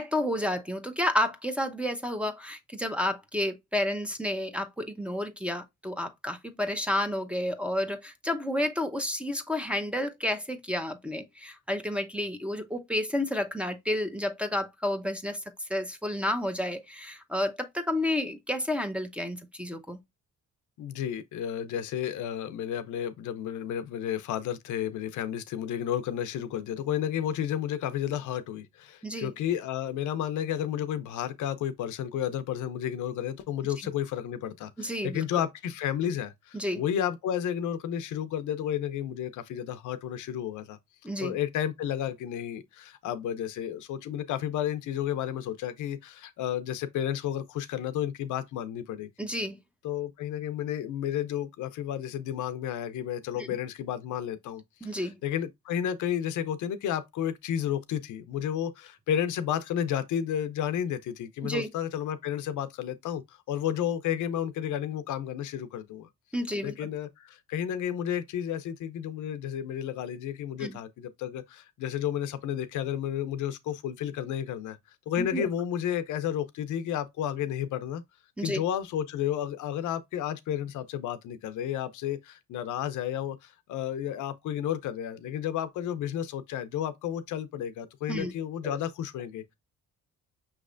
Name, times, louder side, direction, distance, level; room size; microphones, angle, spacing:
voice 1, 0.0-15.4 15.7-20.0 29.0-29.3 34.8-35.4 36.5-36.8 41.0-41.3 49.2-49.6 53.4-53.5 54.8-55.2 61.4-61.7 66.3-66.7 70.6-70.8 75.2-75.5 78.4-78.6 88.1-88.3 88.6-88.7, left 1 dB, 5° right, 0.7 m, -31 dB
voice 2, 20.8-40.8 41.2-49.1 49.8-66.1 66.6-74.8 75.1-78.0 78.4-89.4, left 10 dB, 75° left, 0.6 m, -32 dB
5.7 x 3.2 x 2.5 m
cardioid pair, 90°, 30 cm